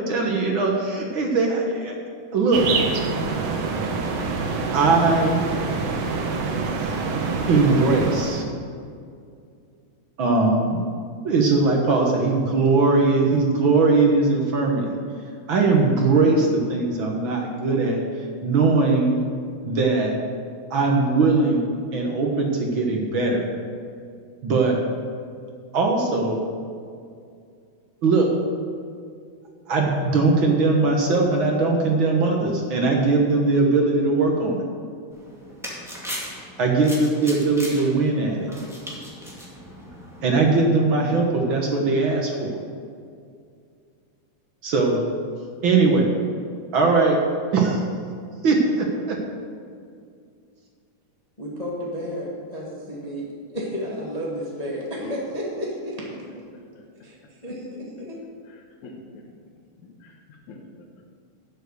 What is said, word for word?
I'm telling you, you know, he said, look, I embrace. Um, it's just like Paul said, he glories, he's glory in his infirmity. I embrace the things I'm not good at, knowing that I'm willing and open to getting better. But also, look, I don't condemn myself and I don't condemn others, and I give them the ability to work on it. I give them the ability to win at it. And I give them my help if that's what they ask for. So, anyway, all right. We poked the bear, Pastor C B. I love this bear.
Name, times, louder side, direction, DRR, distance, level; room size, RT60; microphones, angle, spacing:
voice 1, 0.0-1.9 2.3-2.6 4.7-5.4 7.5-8.4 10.2-10.8 11.2-14.9 15.5-18.0 18.4-19.2 19.7-20.1 20.7-23.4 24.4-24.8 25.7-26.4 28.0-28.3 29.7-34.6 36.6-38.5 40.2-42.6 44.6-45.0 45.6-46.1 46.7-47.2 47.5-47.8 48.4-49.2, right 3 dB, 55° right, 0 dB, 1.4 m, -20 dB
sound 1, 2.5-8.4, right 4 dB, 75° right, 2.6 m, -26 dB
sound 2, 35.1-40.3, equal, ahead, 1.4 m, -38 dB
voice 2, 51.4-56.4 57.0-58.2, equal, 20° left, -4 dB, 1.0 m, -32 dB
voice 3, 58.5-59.2 59.8-61.0, left 3 dB, 70° left, -1 dB, 2.3 m, -44 dB
12.0 x 6.9 x 6.5 m, 2.3 s
omnidirectional pair, 3.8 m